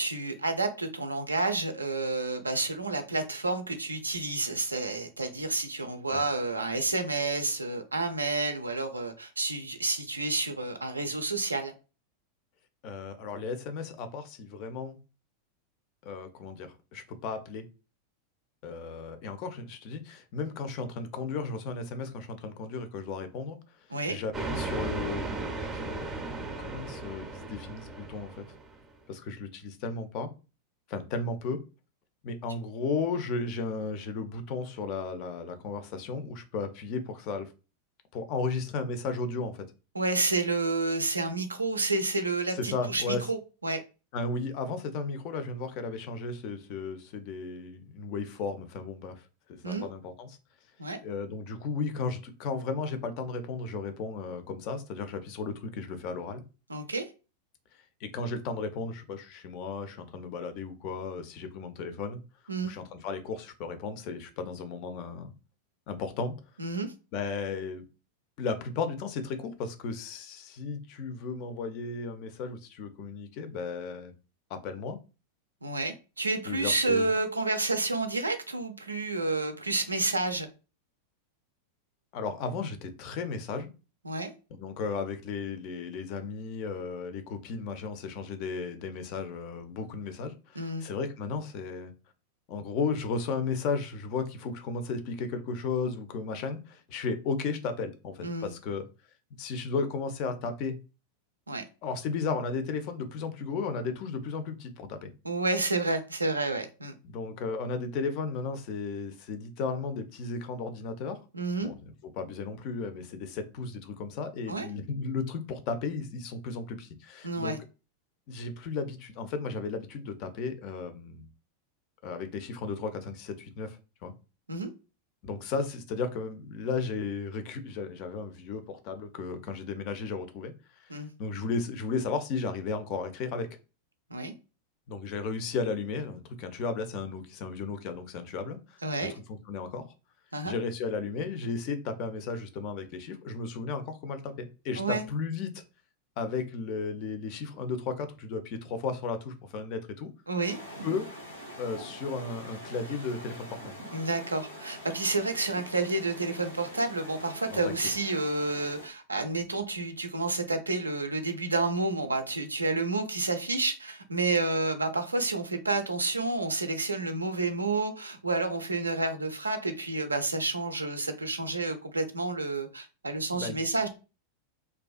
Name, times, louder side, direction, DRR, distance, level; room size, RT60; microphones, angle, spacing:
voice 1, 0.0-11.7 23.9-24.2 39.9-43.8 49.6-49.9 50.8-51.0 56.7-57.1 62.5-62.7 66.6-66.9 75.6-80.5 84.0-84.3 90.6-90.8 98.2-98.5 101.5-101.6 105.2-106.9 111.3-111.7 114.5-114.7 117.2-117.6 124.5-124.7 130.9-131.1 134.1-134.3 138.8-139.1 140.3-140.5 144.8-145.0 150.3-150.6 153.9-173.9, right 3 dB, 80° right, 8 dB, 0.3 m, -30 dB
voice 2, 12.8-15.0 16.0-17.6 18.6-23.6 24.1-28.4 29.1-30.3 30.9-31.6 32.2-37.5 38.1-39.7 42.5-43.2 44.1-50.4 51.0-56.4 58.0-62.2 62.6-65.3 65.9-66.3 67.1-67.8 68.4-74.1 74.5-75.0 76.4-77.1 82.1-83.7 84.5-91.9 92.5-98.9 99.4-100.8 101.8-105.1 107.0-111.2 111.6-117.6 118.3-121.3 122.0-124.1 125.2-133.5 134.9-139.9 140.4-145.6 146.2-150.1 150.8-151.1 151.6-153.6 157.5-157.9 173.3-173.6, left 4 dB, 45° left, 9 dB, 0.4 m, -34 dB
sound 1, 24.3-28.8, right 3 dB, 20° right, 0.5 m, -36 dB
sound 2, 150.4-158.9, equal, 90° left, 0.9 m, -44 dB
2.5 x 2.2 x 2.3 m, 0.31 s
figure-of-eight pair, 90°, 0 cm